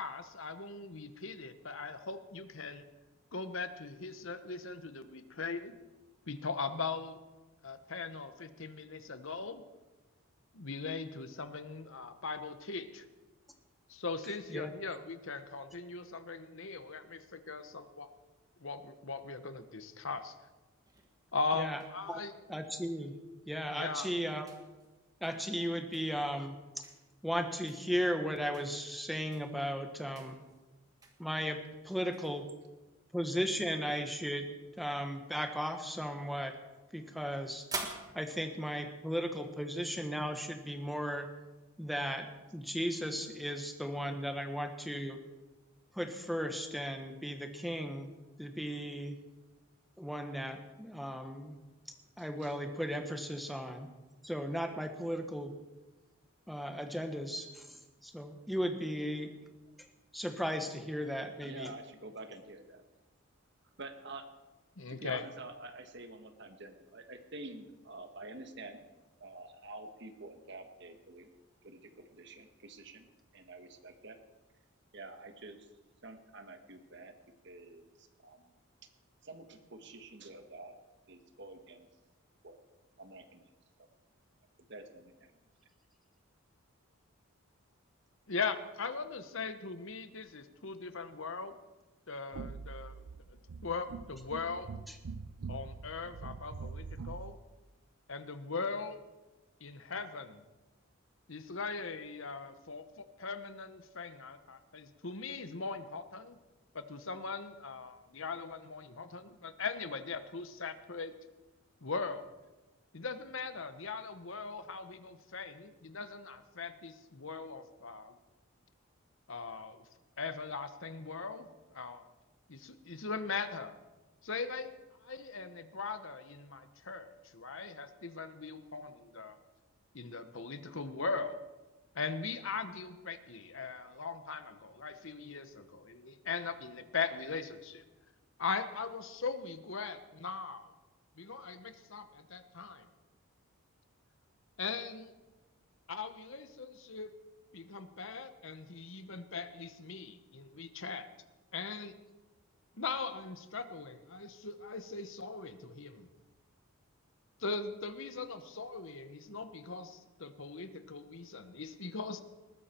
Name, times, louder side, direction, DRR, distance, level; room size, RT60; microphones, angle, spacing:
voice 1, 0.0-2.9 3.3-5.8 6.3-7.2 7.6-9.6 10.5-13.0 13.9-18.1 18.6-20.3 21.3-22.3 23.6-24.1 64.8-65.2 88.3-91.6 92.1-93.0 93.3-94.7 95.5-97.4 98.1-99.0 99.6-100.4 101.3-106.4 106.7-111.2 111.8-112.3 112.9-118.2 119.3-119.8 120.2-121.5 121.7-122.1 122.5-123.8 124.2-124.8 125.0-129.4 129.9-131.4 131.9-137.8 138.4-140.7 141.2-142.9 144.6-145.1 145.9-147.1 147.5-151.1 151.5-151.9 152.8-156.1 157.4-162.2, left 4 dB, 65° left, 11 dB, 1.0 m, -40 dB
sound 1, 20.8-39.6, right 3 dB, 15° right, 1.5 m, -51 dB
voice 2, 22.5-23.1 23.5-24.5 25.2-26.8 27.2-30.4 31.2-32.4 33.1-34.5 34.8-36.5 36.9-37.6 38.1-41.3 41.8-42.3 42.5-45.2 45.9-48.1 48.4-49.2 50.0-51.6 52.2-53.9 54.2-55.5 56.5-59.3 60.1-61.7 94.9-95.0, equal, ahead, 5 dB, 1.3 m, -36 dB
voice 3, 52.2-52.5 61.4-62.8 63.8-64.3 64.9-68.9 69.2-71.3 71.6-73.1 73.3-74.2 74.9-75.7 76.0-77.1 77.4-78.5 79.2-80.7 81.1-81.9 82.4-82.6 83.0-83.5 84.7-85.1, right 2 dB, 50° right, 7 dB, 1.5 m, -48 dB
snippet of drums from jazz tune, 92.3-97.4, right 4 dB, 75° right, 0.5 m, -44 dB
20.0 x 14.5 x 4.5 m, 1.1 s
head